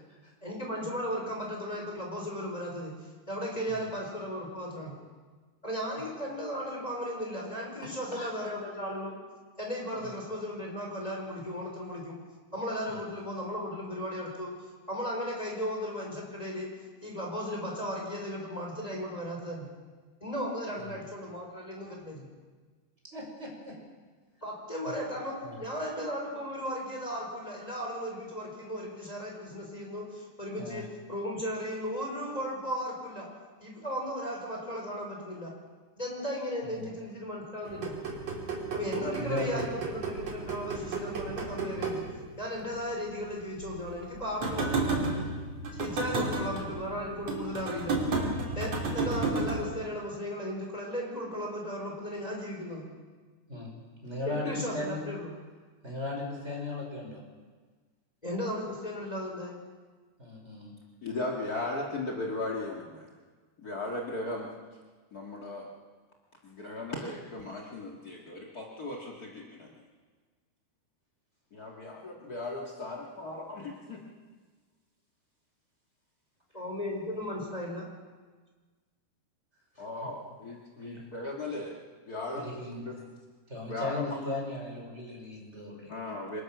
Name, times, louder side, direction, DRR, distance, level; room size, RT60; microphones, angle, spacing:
voice 1, 0.4-2.9 3.3-5.0 5.6-9.1 9.6-12.2 12.5-14.5 14.9-16.7 17.0-19.7 20.2-22.3 24.4-33.3 33.6-35.5 36.0-38.0 38.7-42.0 42.4-45.2 45.8-48.0 48.5-52.8 54.2-55.3 58.2-59.5 76.5-77.8, equal, 10° left, -1 dB, 4.6 m, -36 dB
voice 2, 7.8-8.3 10.0-10.1 12.9-13.0 20.9-21.0 23.0-23.8 24.8-24.9 25.4-25.5 30.6-30.8 36.7-36.9 39.2-39.6 46.1-46.3 53.5-55.0 55.8-57.2 60.2-60.7 79.7-79.8 80.8-81.0 82.4-82.8 83.5-85.9, left 2 dB, 15° right, -1 dB, 5.0 m, -37 dB
sound 1, 37.6-42.8 43.2-43.3 43.6-49.6, right 3 dB, 40° right, 3.9 m, -33 dB
voice 3, 61.0-63.1 63.6-64.5 65.1-65.7 66.4-69.7 71.5-74.0 79.8-81.7 82.1-82.5 82.8-82.9 83.7-84.4 85.9-86.4, left 2 dB, 55° left, -1 dB, 1.0 m, -37 dB
26.5 x 21.5 x 6.1 m, 1.4 s
omnidirectional pair, 5.0 m